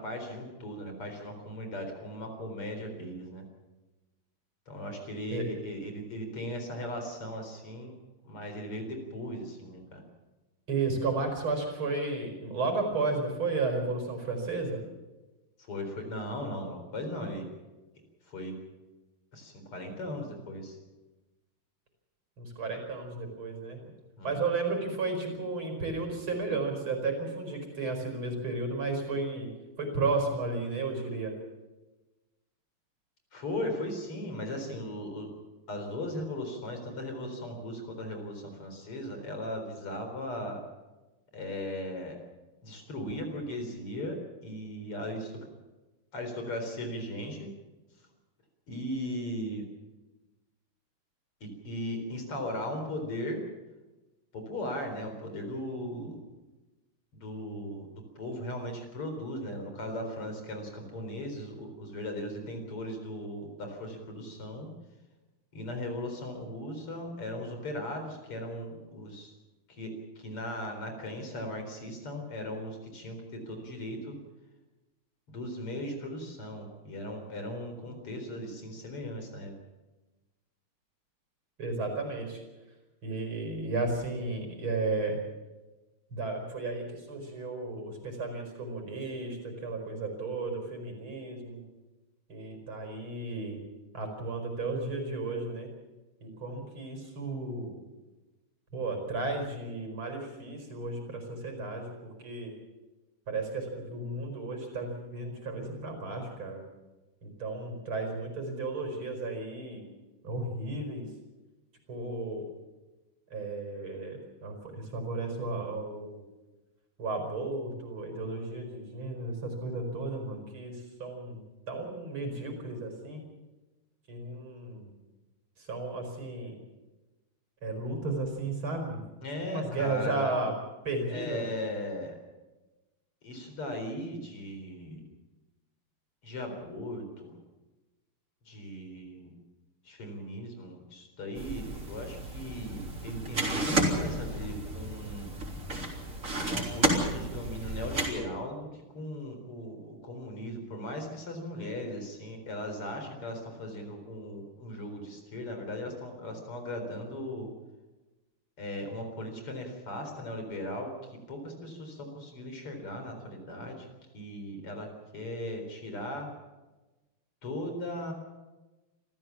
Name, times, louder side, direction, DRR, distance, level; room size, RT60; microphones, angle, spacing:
voice 1, 0.0-3.4 4.7-8.0 8.2-10.0 15.6-17.5 18.3-18.6 19.3-20.8 23.8-24.3 33.3-35.3 35.7-40.6 41.3-42.2 42.6-44.2 44.4-45.3 46.1-47.5 48.7-49.6 51.4-53.4 54.3-56.2 57.1-57.9 58.2-64.7 65.5-69.3 69.7-74.1 75.3-79.5 129.2-130.5 131.1-132.2 133.2-135.0 136.2-137.3 138.4-139.3 139.8-145.3 146.4-157.5 158.6-160.9 161.3-163.9 164.1-164.9 165.1-166.3 167.4-168.1, left 1 dB, 85° left, 5 dB, 5.1 m, -38 dB
voice 2, 10.7-14.8 22.4-23.8 24.2-29.5 29.8-31.4 81.6-82.4 83.0-85.2 86.1-91.6 92.3-93.6 93.9-95.7 96.2-97.8 98.7-102.5 103.3-106.6 107.2-109.9 110.2-111.1 111.9-112.5 113.3-116.2 117.0-121.4 121.7-123.2 124.1-124.9 125.6-126.5 127.6-129.0 129.5-130.5 130.9-131.4, right 3 dB, 70° right, 4 dB, 5.8 m, -33 dB
sound 1, 141.4-148.1, right 1 dB, 35° right, 4.0 m, -32 dB
26.0 x 15.0 x 7.3 m, 1.1 s
omnidirectional pair, 2.4 m